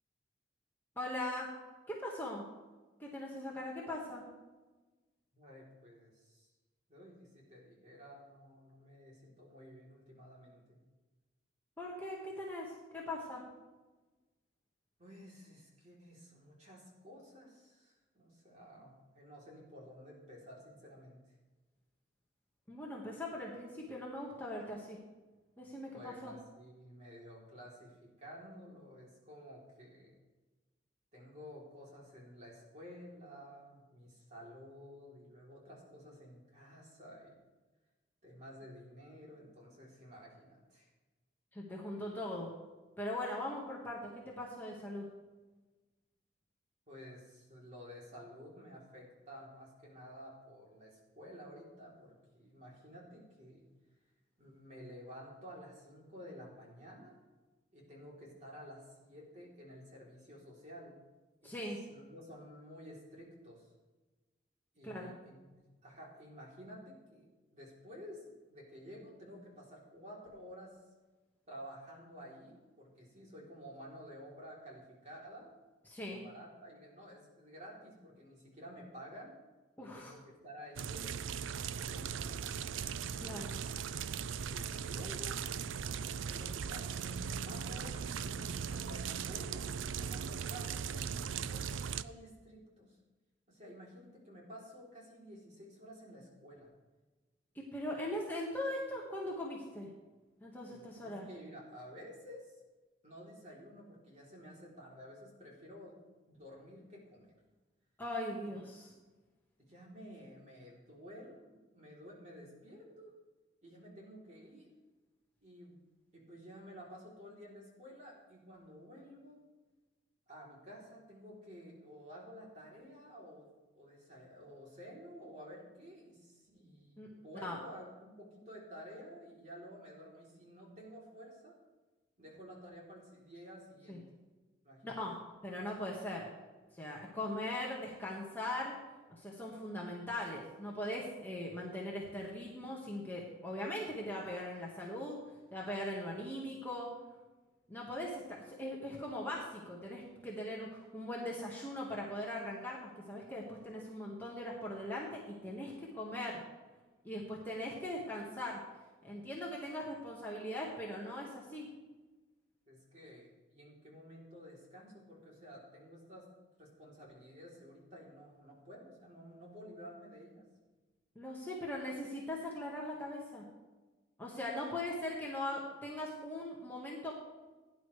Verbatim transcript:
Hola, ¿qué pasó? ¿Qué tenés esa cara? ¿Qué pasa? Ay, pues, uy, si te dijera, no, no me siento muy bien últimamente. ¿Por qué? ¿Qué tenés? ¿Qué pasa? Pues es que son muchas cosas, o sea, que no sé ni por dónde empezar, sinceramente. Bueno, empezá por el principio, no me gusta verte así. Decime qué Bueno, pasó. así medio clasificándolo, es como que tengo cosas en la escuela, mi salud y luego otras cosas en casa y temas de dinero, entonces imagínate. Se te juntó todo. Pero bueno, vamos por partes. ¿Qué te pasó de salud? Pues lo de salud me afecta más que nada por la escuela ahorita, porque imagínate que me levanto a las cinco de la mañana y tengo que estar a las siete en el servicio social y los niños Sí, son muy estrictos. Y, claro. y- ajá, imagínate que después de que llego tengo que pasar cuatro horas trabajando ahí, porque sí, soy como mano de obra calificada y Sí. barata, y no, es gratis porque ni siquiera me pagan y tengo que Uf, estar ahí de lunes a viernes. claro. Y luego tengo que estar haciendo mi trabajo y cuando vuelvo tengo que estar muy, muy estrictos. O sea, imagínate que me paso casi dieciséis horas en la escuela. Y pero en ese, en todo esto, ¿cuándo comiste? En todas estas No, horas. y mira, a veces no desayuno porque ya se me hace tarde. A veces prefiero dormir que comer. Ay, Dios. Ya me, me duermo, me, due- me despierto y ya me tengo que ir. Y, y pues ya me la paso todo el día en la escuela y cuando vuelvo a mi casa tengo que o hago la tarea o, o, desa- o ceno o a ver qué. Y si N- puedo, No. hago un poquito de tarea y ya luego me duermo. Y si no tengo fuerza, dejo la tarea para el si- día siguiente. Sí. Imagínate. No, pero no puede ser. O sea, comer, descansar, o sea, son fundamentales. No podés eh, mantener este ritmo sin que, obviamente que te va a pegar en la salud, te va a pegar en lo anímico. No podés estar, es, es como básico, tenés que tener un, un buen desayuno para poder arrancar, porque sabés que después tenés un montón de horas por delante y tenés que comer y después tenés que descansar. Entiendo que tengas responsabilidades, pero no es así. Es que, ¿y en qué momento descanso? Porque, o sea, tengo estas responsabilidades ahorita y no, no puedo, o sea, no, no puedo librarme de ellas. Lo sé, pero necesitas aclarar la cabeza. O sea, no puede ser que no ha- tengas un momento.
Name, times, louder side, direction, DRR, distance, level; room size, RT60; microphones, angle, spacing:
voice 1, 1.0-1.5 1.9-2.4 3.0-4.2 11.8-13.4 22.7-25.0 25.6-26.3 41.5-42.5 43.0-45.1 61.4-61.8 64.8-65.1 75.9-76.2 79.8-80.1 83.2-83.5 97.7-99.9 100.4-101.3 108.0-108.9 127.0-127.1 127.4-127.6 133.9-134.0 134.8-135.1 135.4-136.3 136.7-138.7 139.1-145.2 145.5-146.9 147.7-156.4 157.0-158.6 159.0-161.7 171.2-173.5 174.2-177.1, left 1 dB, 10° left, -3 dB, 1.6 m, -40 dB
voice 2, 5.3-6.5 6.9-10.8 15.0-21.2 25.9-30.1 31.1-37.4 38.2-40.9 46.9-53.6 54.4-57.2 57.7-61.0 61.4-61.6 61.9-63.7 64.8-67.3 67.5-70.8 71.5-75.5 76.0-79.4 79.8-82.4 84.4-85.4 86.3-89.7 90.0-93.0 93.5-96.7 97.9-98.0 100.7-102.6 103.0-106.0 106.3-107.3 109.6-113.1 113.6-114.7 115.4-115.8 116.1-119.4 120.3-123.5 123.7-131.5 132.2-134.0 134.6-135.0 162.7-166.3 166.6-170.5, equal, 35° right, -3 dB, 3.5 m, -52 dB
sound 1, 80.8-92.0, right 7 dB, 90° right, 0.4 m, -39 dB
17.0 x 10.5 x 3.4 m, 1.2 s
head